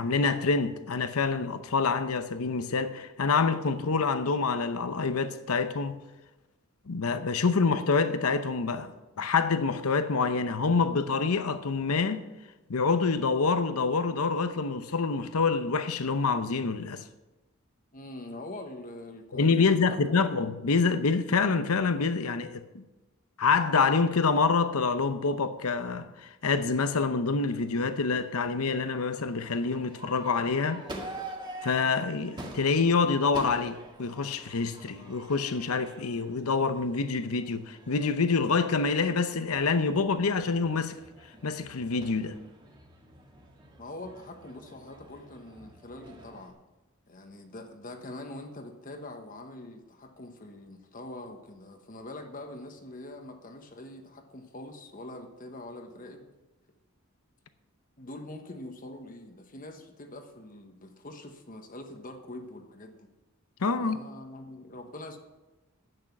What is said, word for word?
عاملينها ترند. انا فعلا الاطفال عندي على سبيل المثال انا عامل كنترول عندهم على الايبادز بتاعتهم، بشوف المحتويات بتاعتهم، بحدد محتويات معينه، هم بطريقه ما بيقعدوا يدوروا يدوروا يدوروا لغايه لما يوصلوا للمحتوى الوحش اللي هم عاوزينه للاسف. امم هو اني بيلزق في دماغهم، بيلزق بيل فعلا فعلا بيلزق يعني. عدى عليهم كده مره طلع لهم بوب اب كادز مثلا من ضمن الفيديوهات التعليميه اللي انا مثلا بخليهم يتفرجوا عليها، فتلاقيه يقعد يدور عليه ويخش في الهيستوري ويخش مش عارف ايه ويدور من فيديو لفيديو فيديو فيديو لغايه لما يلاقي بس الاعلان يبوب اب ليه عشان يقوم ماسك ماسك في الفيديو ده. ما هو التحكم، بص حضرتك قلت من خلال المتابعه، يعني ده ده كمان وانت بتتابع وعامل تحكم في المحتوى وكده، فما بالك بقى بالناس اللي هي ما بتعملش اي تحكم خالص ولا بتتابع ولا بتراقب، دول ممكن يوصلوا لايه؟ ده في ناس بتبقى في ال... بتخش في مساله الدارك ويب والحاجات دي. اه ربنا يستر.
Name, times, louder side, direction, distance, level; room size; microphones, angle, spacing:
voice 1, 0.0-6.0 6.9-12.3 12.7-17.0 19.3-22.8 23.4-30.8 31.6-41.0 41.4-42.4 63.6-64.0, left 4 dB, 85° left, 0.8 m, -26 dB
voice 2, 17.9-20.2 43.8-46.5 47.1-56.3 58.0-63.1 63.8-65.2, left 1 dB, 40° left, 1.2 m, -44 dB
Crowd / Fireworks, 27.5-46.5, right 1 dB, 20° right, 1.8 m, -47 dB
11.0 x 8.9 x 6.0 m
head